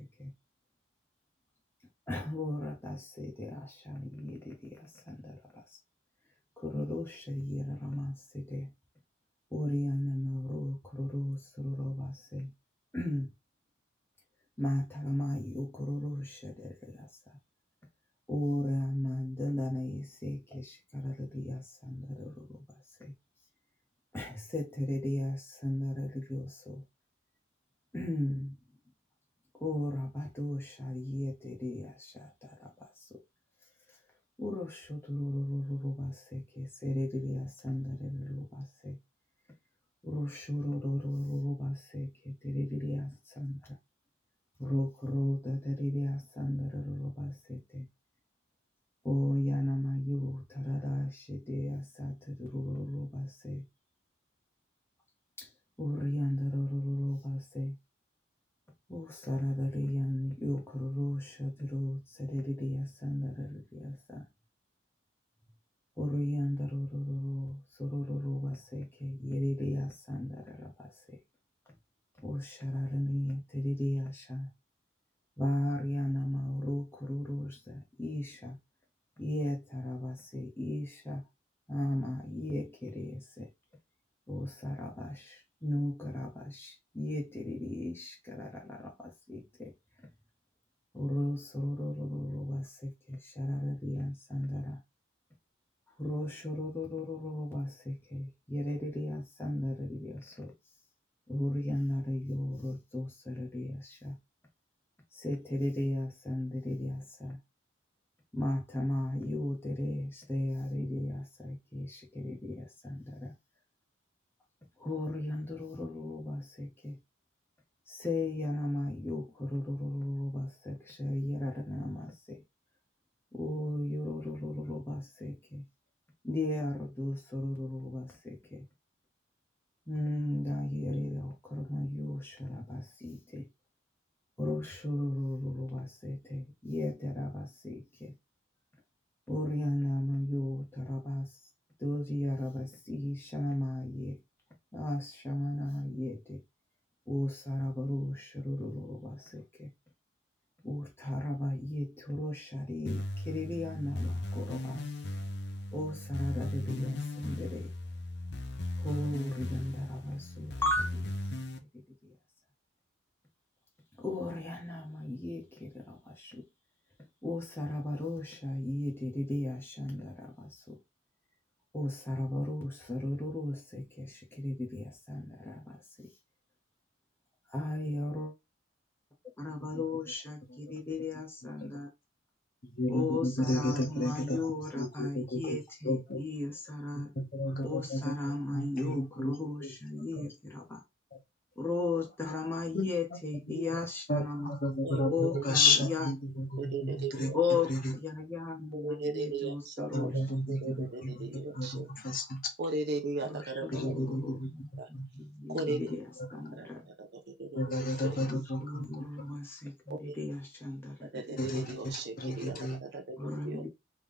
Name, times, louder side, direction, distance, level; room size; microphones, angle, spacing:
voice 1, 2.1-5.4 6.6-8.7 9.5-12.5 12.9-13.3 14.6-17.1 18.3-22.6 23.0-23.1 24.1-26.8 27.9-28.5 29.6-33.2 34.4-39.0 40.0-43.7 44.6-47.8 49.0-53.6 55.4-55.5 55.8-57.7 58.9-64.2 66.0-70.9 72.2-74.5 75.4-78.6 79.2-81.2 81.7-83.5 84.3-89.7 90.9-94.8 96.0-100.5 101.3-104.2 105.1-107.4 108.3-113.3 114.8-117.0 117.9-122.4 123.3-125.6 126.2-128.4 129.9-133.5 134.4-138.1 139.3-141.3 141.8-144.2 144.7-146.4 147.1-149.7 150.6-154.8 155.7-157.7 158.8-161.1 164.0-166.4 167.2-170.7 171.7-176.1 177.5-178.3 179.4-181.9 182.9-187.1 187.6-190.8 191.6-194.5 195.1-196.1 197.3-200.1 200.6-200.8 203.3-206.8 208.3-211.4 213.2-213.7, left 1 dB, 15° left, 0.9 m, -35 dB
sound 1, 152.9-161.6, left 1 dB, 65° left, 0.7 m, -37 dB
voice 2, 181.4-181.8 182.6-184.4 184.7-185.6 185.8-186.2 186.9-188.1 188.5-189.7 190.1-190.3 191.1-191.2 192.7-192.9 193.5-197.9 199.9-202.4 203.7-204.5 204.9-205.1 205.7-205.8 206.2-206.4 207.5-208.9 209.2-209.3 211.4-212.8, left 2 dB, 50° left, 1.2 m, -33 dB
voice 3, 194.8-195.4 196.6-197.6 198.7-199.9 200.5-201.9 202.6-203.9 204.8-204.9 205.5-205.9 206.5-206.7 207.0-207.1 207.4-208.2 209.9-210.1 211.0-213.6, right 3 dB, 60° right, 0.8 m, -37 dB
3.6 x 3.0 x 3.6 m
head